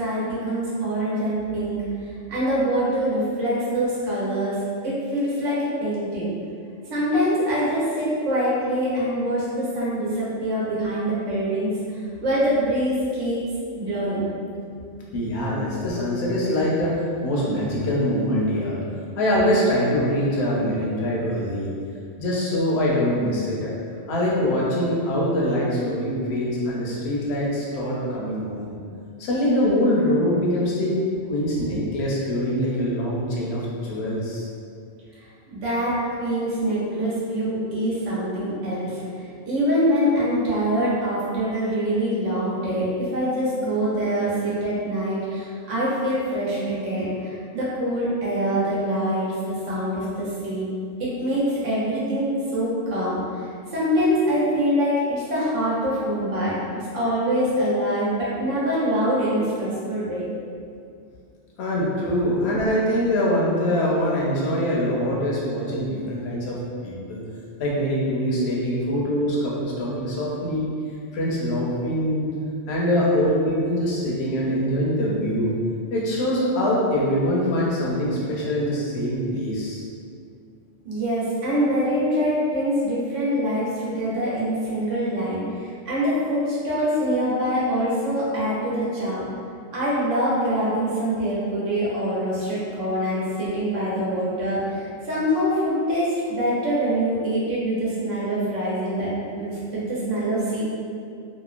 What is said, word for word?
Sky becomes orange and pink, and the water reflects those colors. It feels like a painting. Sometimes I just sit quietly and watch the sun disappear behind the buildings while the breeze keeps blowing. Yeah, that's the sunset is like the most magical moment here. I always try to reach uh, Marine Drive early, just so I don't miss it. I like watching how the light slowly fades and the street lights start coming on. Suddenly, the whole road becomes the queen's necklace, glowing like a long chain of jewels. That queen's necklace view is something else. Even when I'm tired after a really long day, if I just go there, sit at night, I feel fresh again. The cool air, the lights, the sound of the sea. It makes everything so calm. Sometimes I feel like it's the heart of Mumbai. It's always alive but never loud in a stressful way. And true, and I think uh, one th- uh, one enjoy a lot is watching different kinds of people, like many tourists taking photos, couples talking softly, friends laughing, and uh, old people just sitting and enjoying the view. It shows how everyone finds something special in the same place. Yes, and Marine Drive brings different lives together in a single line, and the food stalls nearby also add to the charm. I love grabbing some bhel puri or roasted corn and sitting by the water. Somehow, food tastes better when you eat it with the smell of rice in the with, with the smell of sea.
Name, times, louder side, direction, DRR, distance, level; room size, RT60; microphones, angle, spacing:
voice 1, 0.0-1.8 2.3-6.3 6.9-11.7 12.2-13.4 13.8-14.3 15.0-15.2 35.5-39.0 39.5-50.7 51.0-53.2 53.7-56.6 56.9-60.2 80.8-89.2 89.7-100.6, equal, 85° right, -8 dB, 1.1 m, -24 dB
voice 2, 15.1-17.0 17.2-18.8 19.2-21.7 22.2-23.7 24.1-28.7 29.2-31.0 31.3-34.4 61.6-66.6 66.8-67.2 67.6-70.7 71.1-72.3 72.7-75.5 75.9-79.8, equal, 65° left, -5 dB, 0.8 m, -23 dB
2.8 x 2.1 x 2.4 m, 2.4 s
omnidirectional pair, 1.2 m